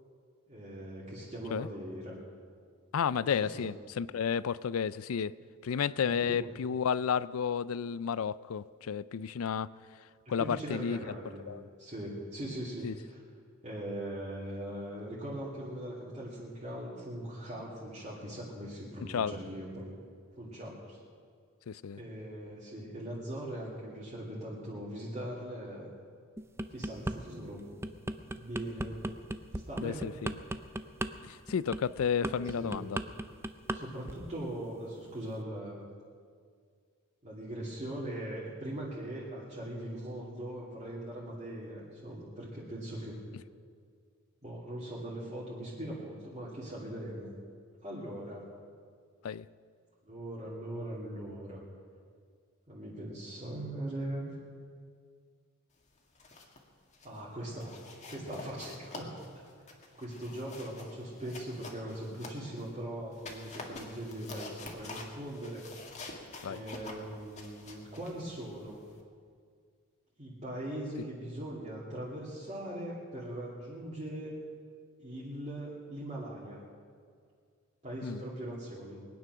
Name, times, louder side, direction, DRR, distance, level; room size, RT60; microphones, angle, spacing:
voice 1, 0.5-2.2 3.2-3.7 6.0-6.5 10.4-11.4 11.8-13.2 13.6-19.8 20.4-21.0 21.9-25.9 26.7-27.6 28.4-29.0 29.5-30.0 32.2-32.8 33.7-35.8 37.2-43.1 44.4-47.3 47.8-48.5 50.0-51.6 52.7-54.3 57.0-57.7 58.1-59.1 60.0-65.7 66.4-68.8 70.2-74.3 75.0-76.6 77.8-79.0, right 1 dB, 35° right, -7 dB, 2.5 m, -40 dB
voice 2, 2.9-5.3 5.6-9.7 10.3-11.0 11.5-11.6 12.8-12.9 19.1-19.3 21.7-22.0 29.8-30.3 31.3-33.0 49.2-49.5 66.4-66.6 78.0-78.2, left 7 dB, 85° left, 18 dB, 0.4 m, -32 dB
sound 1, 26.4-27.2 27.6-33.8 34.1-34.4, right 1 dB, 10° right, 0.5 m, -36 dB
sound 2, 56.0-56.6 56.9-57.2 57.6-62.7 63.1-69.0, left 2 dB, 35° left, 1.8 m, -47 dB
22.0 x 9.5 x 6.1 m, 2.1 s
head